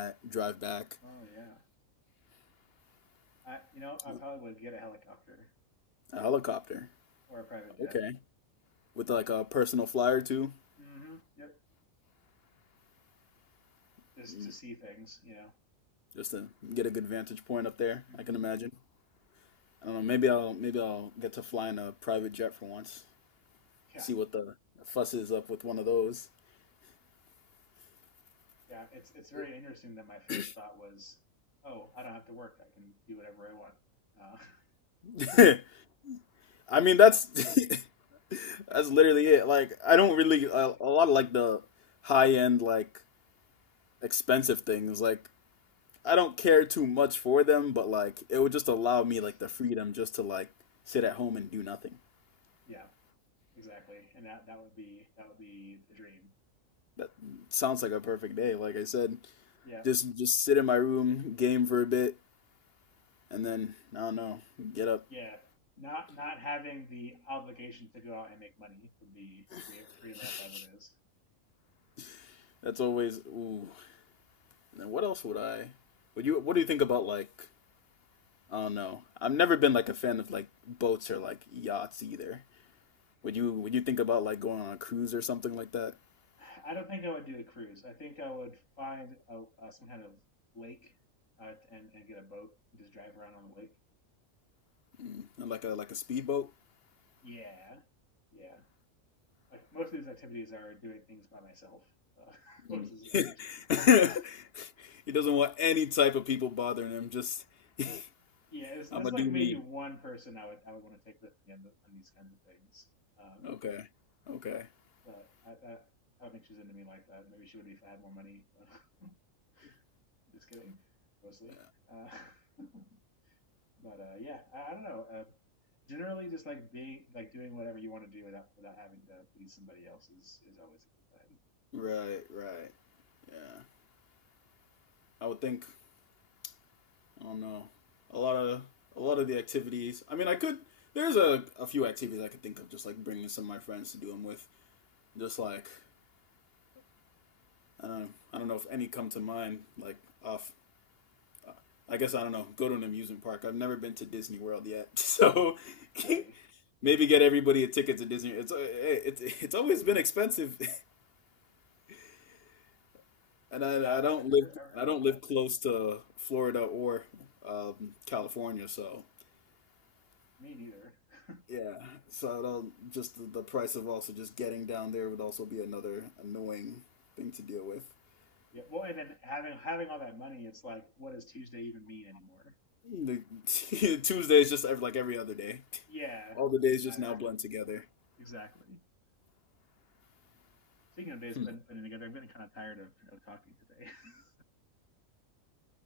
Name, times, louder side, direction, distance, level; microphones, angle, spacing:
voice 1, 0.0-0.9 4.1-4.2 6.1-6.9 7.9-8.2 9.0-10.5 14.3-14.5 16.1-18.7 19.8-23.0 24.0-24.5 24.9-26.2 30.3-30.5 35.0-35.6 36.0-36.2 36.7-37.8 38.3-41.6 42.0-42.9 44.0-45.2 46.0-50.5 50.9-52.0 57.0-59.2 59.8-62.1 63.3-65.0 69.5-69.7 70.2-70.6 72.0-72.2 72.6-73.9 74.8-75.7 76.2-77.3 78.5-82.4 83.2-85.9 95.0-96.5 102.7-102.9 103.1-104.7 105.1-107.4 107.8-108.1 108.9-109.5 113.4-113.9 114.3-114.7 131.7-132.7 133.3-133.6 135.2-135.7 137.2-137.7 138.1-138.7 139.0-140.6 140.9-144.4 145.2-145.8 147.8-150.0 150.2-150.4 151.4-151.5 151.9-156.2 156.8-160.8 162.0-162.1 163.5-164.5 164.7-166.0 166.3-169.0 171.5-176.8 177.2-177.8 182.8-185.6 186.4-187.8 191.4-191.5, left 7 dB, 50° left, 1.2 m, -30 dB
voice 2, 1.0-1.6 3.4-5.5 7.3-8.0 10.8-11.6 14.2-15.5 18.1-18.5 23.9-24.1 28.7-31.2 31.6-33.8 34.2-34.6 38.7-38.8 49.2-49.3 52.7-52.9 53.6-56.3 59.6-59.9 65.1-65.5 65.8-70.9 86.4-90.2 90.5-90.9 91.4-93.8 97.2-97.9 98.3-98.7 99.5-101.9 102.2-103.4 108.5-112.9 113.2-113.6 115.0-115.9 116.2-119.2 119.6-119.8 120.3-120.8 121.2-123.0 123.8-125.4 125.9-130.8 131.1-131.4 156.0-156.3 163.8-165.2 170.4-171.5 178.5-182.5 185.9-187.2 188.2-188.9 190.9-194.4, left 2 dB, 70° left, 7.6 m, -46 dB
omnidirectional pair, 1.4 m